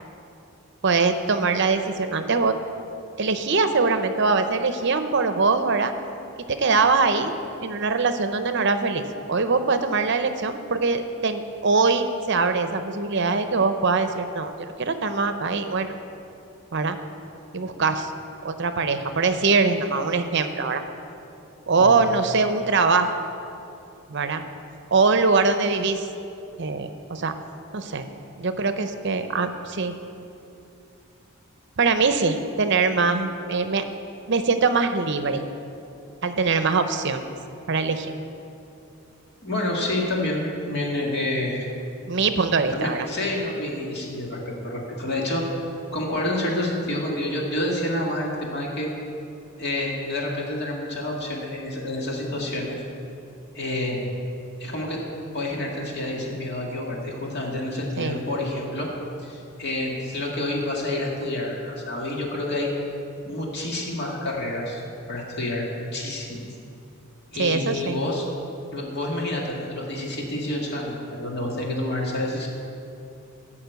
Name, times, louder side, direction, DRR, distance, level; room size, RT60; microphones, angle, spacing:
voice 1, 0.8-2.5 3.2-5.9 6.5-7.3 7.6-15.9 16.7-17.0 17.5-18.1 18.4-20.8 21.7-23.1 24.1-24.5 24.9-26.1 26.6-27.3 27.7-28.1 28.4-29.9 31.8-33.8 34.3-35.4 36.2-37.2 37.7-38.1 42.1-43.1 58.0-58.2 67.4-68.0, right 4 dB, 55° right, 9 dB, 0.7 m, -22 dB
voice 2, 39.4-41.7 42.7-45.4 45.9-48.9 49.6-52.8 53.5-54.0 54.6-55.0 55.3-58.9 59.2-62.7 63.3-64.8 65.1-66.4 67.3-68.3 68.7-72.5, left 1 dB, 50° left, -2 dB, 2.1 m, -28 dB
13.5 x 5.7 x 8.1 m, 2.7 s
head